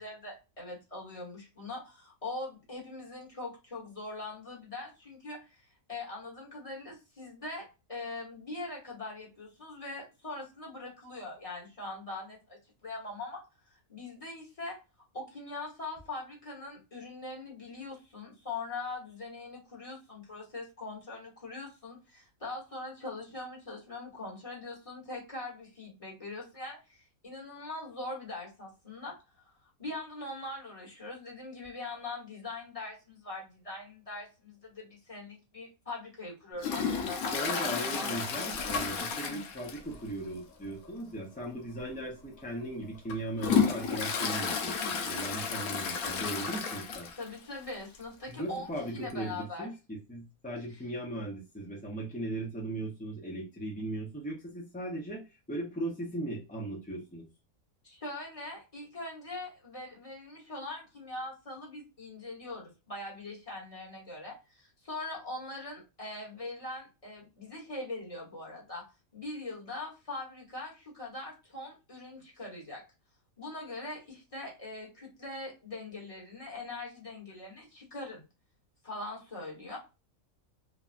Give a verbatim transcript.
de evet alıyormuş bunu. O hepimizin çok çok zorlandığı bir ders. Çünkü e, anladığım kadarıyla sizde e, bir yere kadar yapıyorsunuz ve sonrasında bırakılıyor. Yani şu an daha net açıklayamam ama bizde ise o kimyasal fabrikanın ürünlerini biliyorsun, sonra düzeneğini kuruyorsun, proses kontrolünü kuruyorsun, daha sonra çalışıyor mu çalışmıyor mu kontrol ediyorsun, tekrar bir feedback veriyorsun. Yani inanılmaz zor bir ders aslında. Bir yandan onlarla uğraşıyoruz. Dediğim gibi bir yandan design dersimiz var. Design dersimizde de bir senelik bir fabrikayı kuruyoruz. Bir fabrika kuruyoruz diyorsunuz ya. Sen bu design dersini kendin gibi kimya mühendisi arkadaşlarına yapıyorsun. Tabii tabii. Sınıftaki on kişiyle beraber. Ki siz sadece kimya mühendisiniz. Mesela makineleri tanımıyorsunuz, elektriği bilmiyorsunuz. Yoksa siz sadece böyle prosesi mi anlatıyorsunuz? Şöyle, ilk önce verilmiş olan kimyasalı biz inceliyoruz bayağı bileşenlerine göre. Sonra onların e, verilen, e, bize şey veriliyor bu arada. Bir yılda fabrika şu kadar ton ürün çıkaracak. Buna göre işte e, kütle dengelerini, enerji dengelerini çıkarın falan söylüyor.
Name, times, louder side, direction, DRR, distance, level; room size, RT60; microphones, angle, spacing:
voice 1, 0.0-13.4 13.7-14.8 15.1-29.4 29.8-38.1 39.2-39.5 47.2-49.7 57.8-68.8 69.1-72.8 73.4-78.2 78.8-79.8, left 2 dB, 25° left, -3 dB, 1.2 m, -42 dB
Toilet flush, 36.6-40.0 40.3-40.4 40.9-41.0 41.8-41.9 42.5-47.4 47.7-47.8 48.0-48.1 49.1-49.2, left 6 dB, 80° left, 1.1 m, -32 dB
voice 2, 37.3-47.1 48.3-57.3, right 1 dB, 10° left, -3 dB, 0.4 m, -38 dB
3.3 x 2.2 x 2.4 m, 0.28 s
omnidirectional pair, 1.5 m